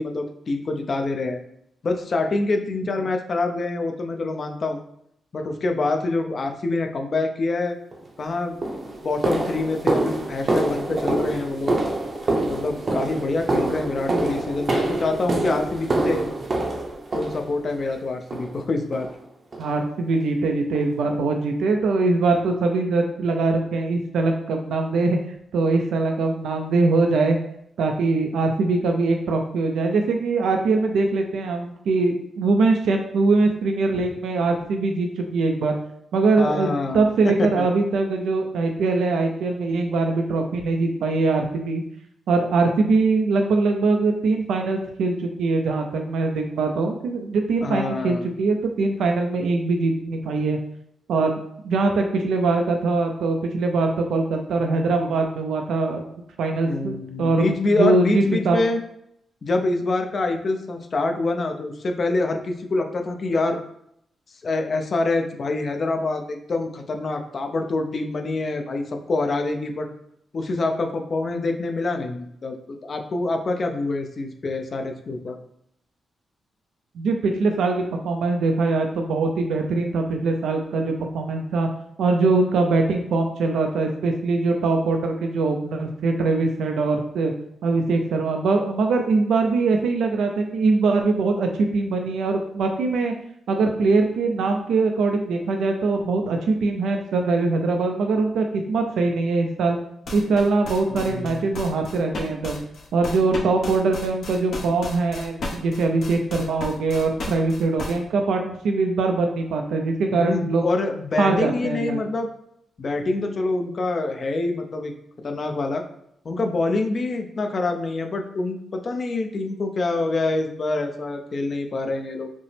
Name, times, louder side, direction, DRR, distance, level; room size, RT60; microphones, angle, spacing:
voice 1, 0.0-1.4 1.8-4.8 5.3-7.8 8.2-8.6 9.0-11.8 12.4-16.3 17.1-19.1 33.9-34.0 36.4-37.1 37.4-37.7 47.6-48.3 56.7-58.8 59.4-63.6 64.4-69.9 70.3-75.4 100.9-101.4 110.1-112.3 112.8-114.9 115.2-115.8 116.2-122.3, left 2 dB, 45° left, 4 dB, 0.5 m, -26 dB
sound 1, 7.9-8.1 8.6-17.8 18.3-18.7 18.9-19.1 19.5-19.7 20.1-20.2 20.7-20.8, right 2 dB, 40° right, 0.6 m, -26 dB
voice 2, 19.6-25.2 25.5-27.4 27.8-35.7 36.1-41.8 42.3-50.6 51.1-51.4 51.6-56.0 56.4-57.5 57.8-58.6 77.0-81.7 82.0-87.3 87.6-93.1 93.5-99.8 100.1-102.6 102.9-110.6 111.2-112.0, right 3 dB, 85° right, 3 dB, 0.4 m, -22 dB
sound 2, 100.1-107.9, left 2 dB, 70° left, 1.0 m, -33 dB
5.1 x 2.0 x 3.2 m, 0.74 s
cardioid pair, 105°, 0 cm